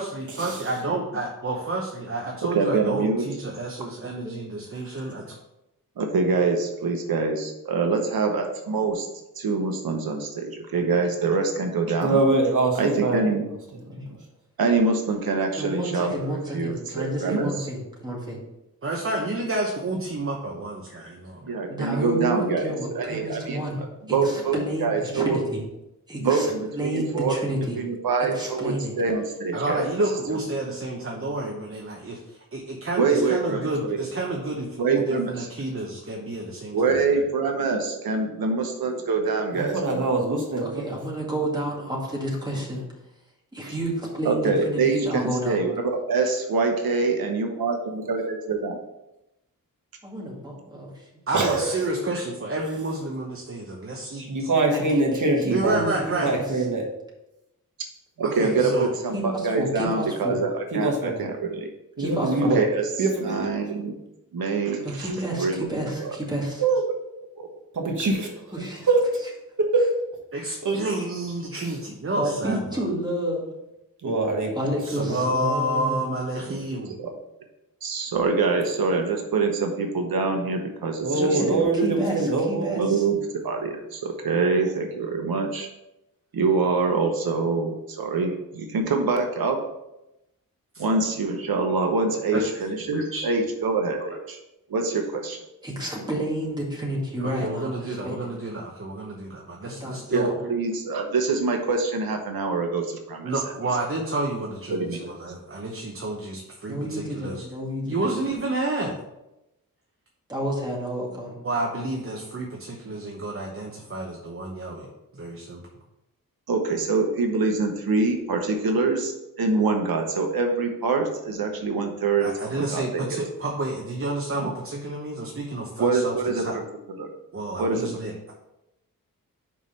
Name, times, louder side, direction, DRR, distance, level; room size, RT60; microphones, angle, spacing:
voice 1, 0.0-5.3 18.8-21.5 29.5-37.2 51.3-54.5 55.5-56.3 58.2-58.9 70.3-72.9 74.8-76.9 90.7-90.8 92.1-92.4 92.8-93.3 97.2-100.3 103.2-107.4 107.8-109.0 111.4-115.6 122.2-126.5 127.3-128.3, right 2 dB, 40° right, -1 dB, 0.9 m, -30 dB
voice 2, 2.5-3.2 6.0-9.1 9.4-12.2 12.7-13.4 14.6-17.7 21.5-23.6 24.1-25.4 26.2-27.5 27.8-29.9 30.3-30.4 33.0-34.0 34.8-35.5 36.7-40.1 44.2-48.8 58.2-61.7 62.5-62.8 63.2-63.9 64.3-65.1 65.4-65.7 66.0-66.2 66.6-66.9 67.4-67.5 67.8-67.9 77.0-77.1 77.8-81.1 82.7-85.7 86.3-89.6 90.8-94.4 94.7-95.4 100.1-103.3 104.7-105.1 116.5-122.3 122.7-123.2 124.4-124.5 125.8-126.6 127.0-127.1 127.6-127.9, right 4 dB, 90° right, 3 dB, 0.9 m, -25 dB
voice 3, 4.7-5.1 13.9-14.1 15.6-18.4 21.6-23.8 24.1-25.6 26.1-27.8 28.2-28.9 40.6-42.8 43.5-45.6 50.0-50.9 54.7-54.8 55.1-56.4 58.5-58.6 59.1-60.4 62.0-62.5 64.8-66.6 68.5-68.9 72.2-73.4 74.5-76.0 81.1-83.0 95.6-98.2 99.6-100.0 106.7-107.9 110.3-111.3, right 1 dB, 10° right, -3 dB, 2.1 m, -30 dB
voice 4, 12.0-13.2 39.5-41.0 51.3-51.7 54.3-55.8 56.2-56.8 60.8-61.3 62.0-62.6 63.0-63.5 67.7-68.3 68.9-69.0 69.6-69.9 70.6-70.8 74.0-74.5 75.1-75.3 81.0-82.9, right 3 dB, 60° right, 1 dB, 1.4 m, -23 dB
5.6 x 4.7 x 5.4 m, 0.91 s
wide cardioid pair, 110°, 35 cm